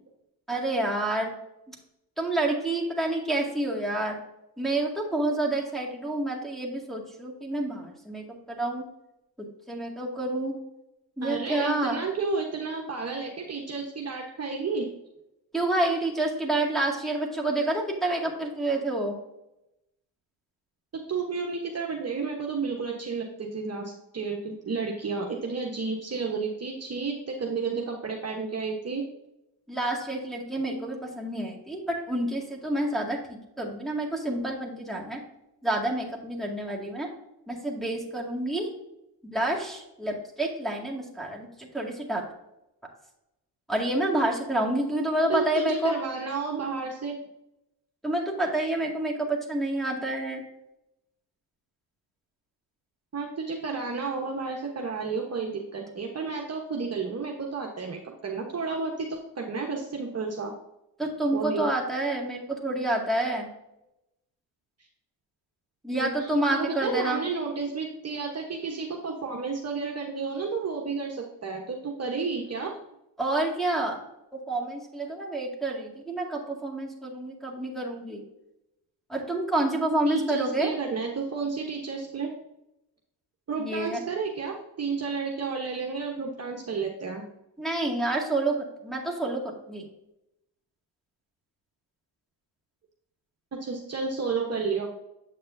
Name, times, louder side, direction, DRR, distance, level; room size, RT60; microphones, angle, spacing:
voice 1, 0.5-1.3 1.7-1.8 2.2-4.2 4.6-8.8 9.4-10.6 11.2-12.0 15.5-19.2 29.7-35.2 35.6-37.1 37.5-38.7 39.2-42.3 43.7-46.0 48.0-50.4 61.0-63.5 65.8-67.2 73.2-74.0 74.3-78.2 79.1-80.7 83.6-84.0 87.6-89.8, right 1 dB, ahead, -3 dB, 2.1 m, -28 dB
voice 2, 11.2-14.9 21.1-29.0 45.3-47.2 53.1-60.5 61.3-61.7 65.9-72.7 80.1-82.3 83.5-87.2 93.5-94.9, right 4 dB, 35° right, 0 dB, 1.1 m, -31 dB
8.0 x 6.6 x 2.7 m, 0.86 s
supercardioid pair, 65°, 45 cm